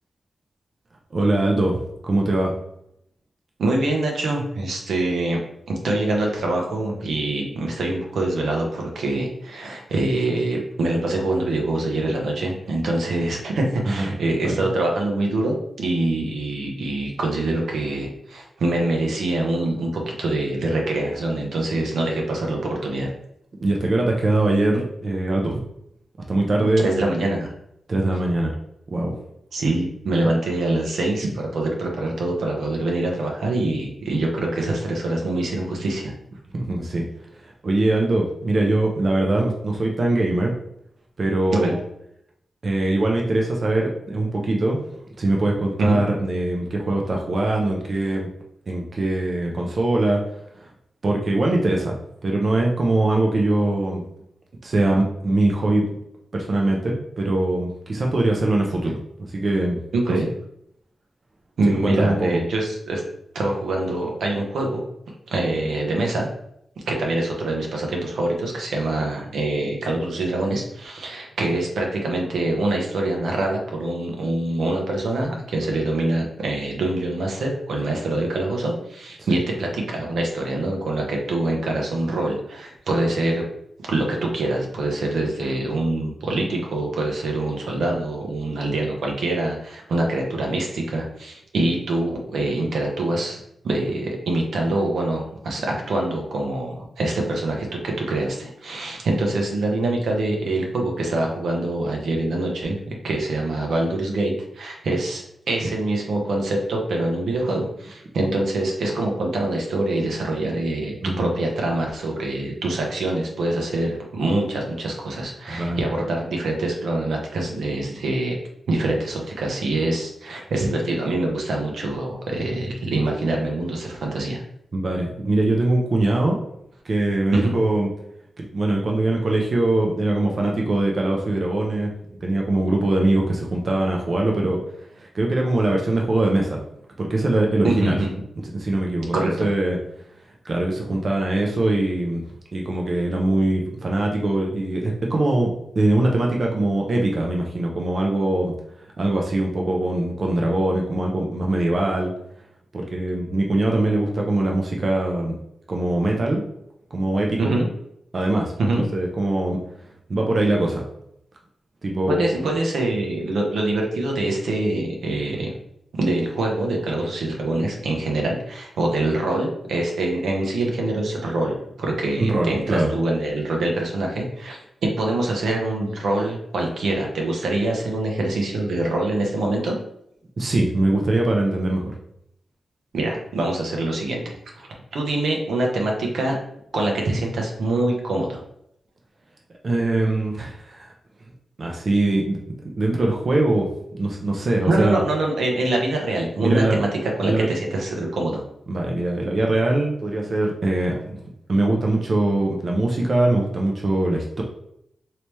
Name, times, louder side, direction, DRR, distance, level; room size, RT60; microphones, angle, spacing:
voice 1, 1.1-1.8 2.0-2.5 13.8-14.1 14.4-14.5 23.6-25.6 26.3-26.8 27.9-28.5 28.9-29.1 36.5-37.1 37.4-40.5 41.2-41.8 42.6-44.8 45.2-48.3 48.7-50.2 50.5-50.7 51.0-51.9 52.2-54.0 54.6-55.8 56.3-59.8 61.8-62.4 79.2-79.3 111.0-111.3 115.5-115.8 124.7-126.4 126.8-127.9 128.4-131.9 132.2-134.6 135.0-136.6 137.0-138.0 138.5-139.8 140.4-142.2 142.5-145.5 145.8-148.5 149.0-152.1 152.7-155.4 155.7-156.4 156.9-157.6 158.1-158.5 158.9-159.6 160.1-160.8 161.8-162.3 172.2-172.9 180.4-181.9 189.6-190.9 191.6-192.4 192.8-195.0 196.4-196.8 197.2-197.5 198.7-201.2 201.5-204.4, right 2 dB, 50° right, 0 dB, 0.5 m, -22 dB
voice 2, 3.6-5.4 5.7-23.1 26.8-27.5 29.5-36.1 41.5-41.8 45.8-46.0 59.9-60.3 61.6-63.0 63.3-64.8 65.3-66.3 66.9-83.5 83.8-118.4 118.7-124.4 127.3-127.5 137.6-138.1 139.1-139.5 157.4-157.7 158.6-158.9 162.1-165.5 166.0-179.8 182.9-186.4 186.7-188.4 194.6-198.4, right 2 dB, 80° right, 0 dB, 0.8 m, -24 dB
3.3 x 2.8 x 3.0 m, 0.76 s
cardioid pair, 85°, 0 cm